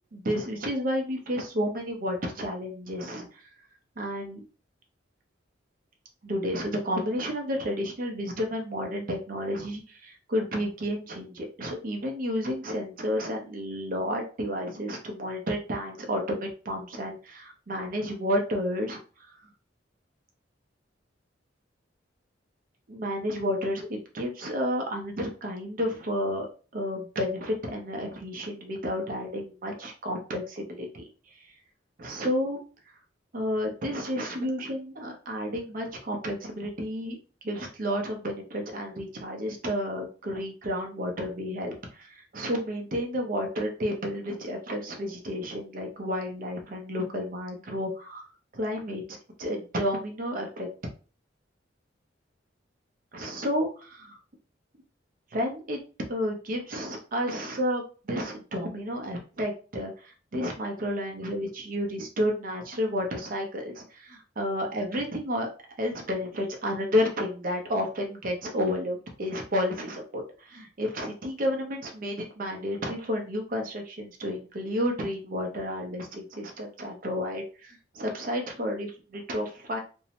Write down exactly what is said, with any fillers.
This which is why we face so many water challenges and today. So the combination of the traditional wisdom and modern technology could be a game changer. So even using sensors and lot devices to monitor tanks, automate pumps and manage waters manage waters, it gives uh, another kind of uh, uh, benefit and uh, efficient without adding much complexity. So uh, this distribution uh, adding much complexity gives lots of benefits and recharges the gre- groundwater we help. So maintain the water table which affects vegetation like wildlife and local microclimates. It's a domino effect. So when it uh, gives us uh, this domino effect, uh, this microlines which you restored natural water cycles, uh, everything o- else benefits. Another thing that often gets overlooked is policy support. If city governments made it mandatory for new constructions to include rainwater harvesting systems and provide subsidies for re- retrofit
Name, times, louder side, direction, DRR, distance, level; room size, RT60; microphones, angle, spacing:
voice 1, 0.1-3.5 4.0-4.4 6.2-19.3 22.9-26.5 26.7-31.1 32.0-32.6 33.3-37.2 37.4-48.2 48.5-50.7 53.1-54.2 55.3-55.8 56.1-65.5 65.8-79.8, equal, 50° right, 2 dB, 0.6 m, -31 dB
2.6 x 2.0 x 2.9 m, 0.36 s
head